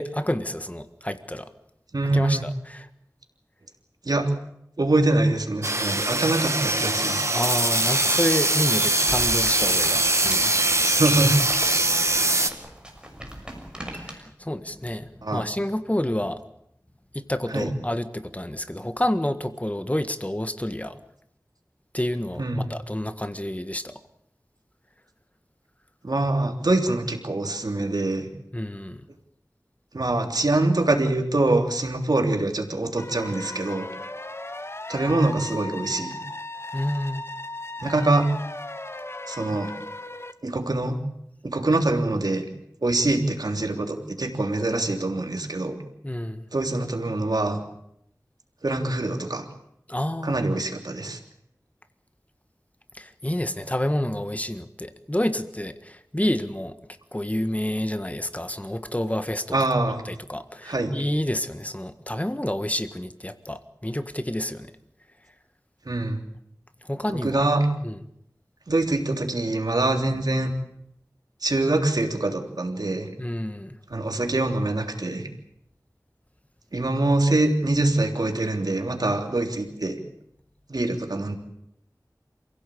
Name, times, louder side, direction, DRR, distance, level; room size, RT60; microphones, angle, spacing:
voice 1, 0.0-1.5 2.1-2.9 7.3-10.7 13.9-16.4 17.1-21.0 21.9-22.4 22.7-23.9 28.5-29.0 36.7-37.2 46.0-46.4 49.9-50.4 53.0-56.8 57.1-59.6 60.0-64.7 66.9-67.5 67.8-67.9 73.2-73.8, left 1 dB, 20° left, 10 dB, 1.7 m, -29 dB
voice 2, 1.9-2.4 4.0-4.3 4.8-7.3 10.8-11.4 15.2-15.4 17.5-17.7 22.4-22.7 26.0-28.3 29.9-33.9 34.9-36.2 37.8-38.3 39.3-39.7 40.4-41.0 41.4-42.4 42.8-45.8 46.5-47.6 48.6-49.4 50.2-51.2 59.5-60.0 60.6-60.9 65.8-66.2 67.1-67.7 68.7-70.5 71.4-73.1 73.9-75.3 76.7-80.0 80.7-81.4, right 2 dB, 75° right, 4 dB, 3.3 m, -24 dB
lixadeira elétrica, 5.6-12.5, right 2 dB, 45° right, 2.1 m, -22 dB
sound 1, 9.0-14.1, equal, 15° right, 6.6 m, -39 dB
sound 2, 33.0-40.3, left 2 dB, 40° left, 1.3 m, -37 dB
28.0 x 16.5 x 8.6 m, 0.74 s
wide cardioid pair, 45°, 7 cm